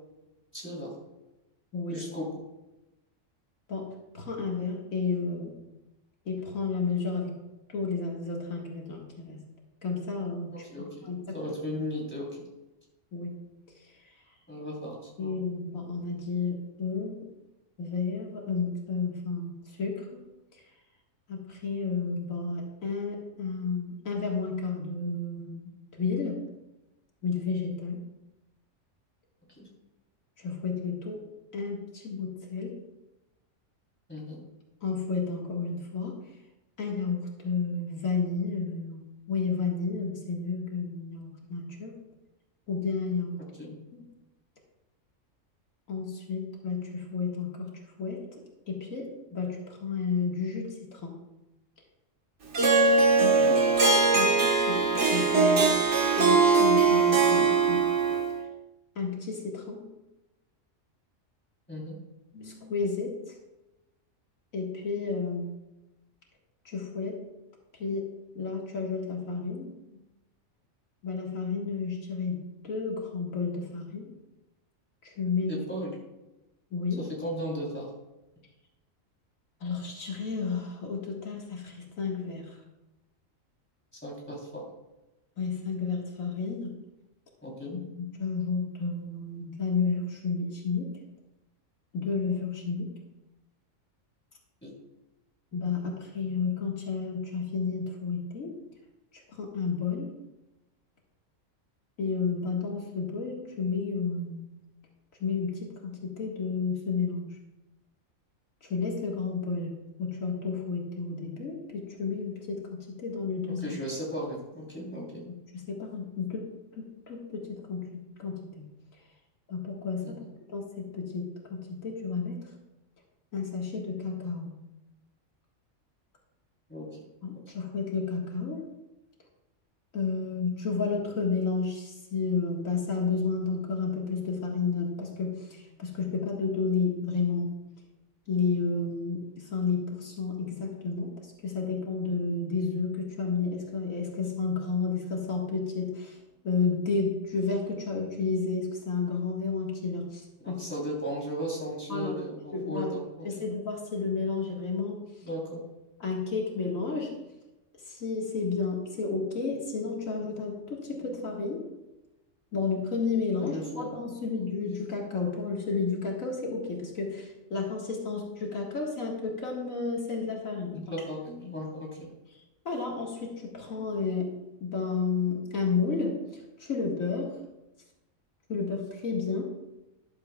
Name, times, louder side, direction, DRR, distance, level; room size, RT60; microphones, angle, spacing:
voice 1, 0.5-0.9 1.9-2.3 10.5-11.1 11.3-12.4 14.5-15.3 29.5-29.7 34.1-34.4 43.6-43.7 53.4-53.6 61.7-62.0 75.5-76.0 77.0-77.9 83.9-84.6 87.4-87.7 94.6-94.7 113.6-115.2 120.0-120.3 126.7-126.9 150.4-153.3 155.2-155.6 163.4-163.8 170.7-172.1, equal, 10° left, -3 dB, 3.3 m, -36 dB
voice 2, 1.7-2.0 3.7-3.9 4.1-5.5 6.3-7.3 7.7-9.4 9.8-10.7 11.0-11.2 13.1-13.3 15.2-17.3 17.8-20.1 21.3-25.7 26.0-26.4 27.2-28.0 30.4-31.2 31.5-32.7 34.8-36.2 36.8-41.9 42.7-43.4 43.7-44.0 45.9-47.7 48.0-48.2 48.7-51.1 53.2-53.6 54.1-54.8 55.1-55.8 56.2-57.8 59.0-59.9 62.3-63.3 64.5-65.5 66.7-67.2 67.8-68.0 68.4-69.8 71.0-74.1 75.0-75.5 76.7-77.0 79.6-82.6 85.4-86.7 87.7-90.9 91.9-92.9 95.5-98.5 99.3-100.1 102.0-104.5 105.2-107.3 108.6-109.7 110.0-113.6 115.5-116.4 116.8-117.8 118.2-118.7 119.5-120.2 120.5-122.4 123.3-124.5 127.2-128.6 129.9-137.6 138.3-146.2 146.4-150.6 151.9-152.2 152.5-152.9 153.2-155.0 156.0-157.1 157.9-161.7 162.5-170.9 171.4-171.5 172.7-174.3 174.6-177.3 178.5-179.4, left 4 dB, 80° left, -1 dB, 2.0 m, -31 dB
Harp, 52.5-58.4, right 4 dB, 60° right, 1.6 m, -21 dB
13.5 x 11.5 x 2.3 m, 0.99 s
omnidirectional pair, 1.4 m